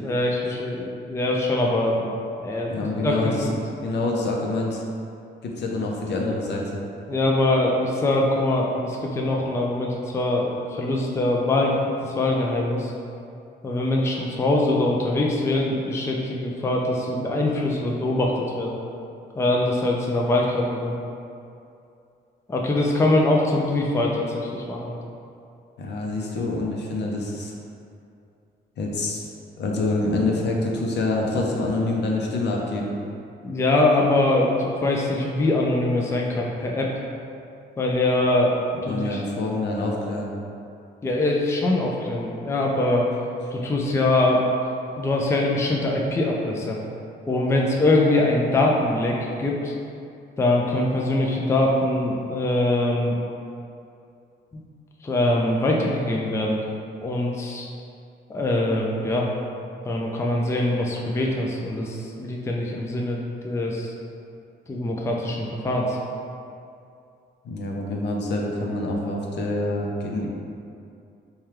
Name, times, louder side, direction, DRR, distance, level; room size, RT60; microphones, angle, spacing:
voice 1, 0.0-2.1 2.4-3.2 3.4-3.5 7.1-11.8 12.0-12.9 13.6-18.8 19.4-20.9 22.5-24.9 33.4-36.9 37.8-39.2 41.0-43.1 43.5-44.4 45.0-46.8 47.3-49.7 50.4-53.2 55.0-56.6 57.0-57.7 58.3-59.3 59.9-63.9 64.7-66.0, left 2 dB, 15° left, -2 dB, 0.4 m, -23 dB
voice 2, 2.7-3.5 3.8-4.8 5.4-6.8 25.8-27.5 28.8-29.3 29.6-33.0 38.9-40.3 67.4-70.3, left 2 dB, 60° left, -1 dB, 0.6 m, -26 dB
3.2 x 2.3 x 4.4 m, 2.5 s
cardioid pair, 90°, 20 cm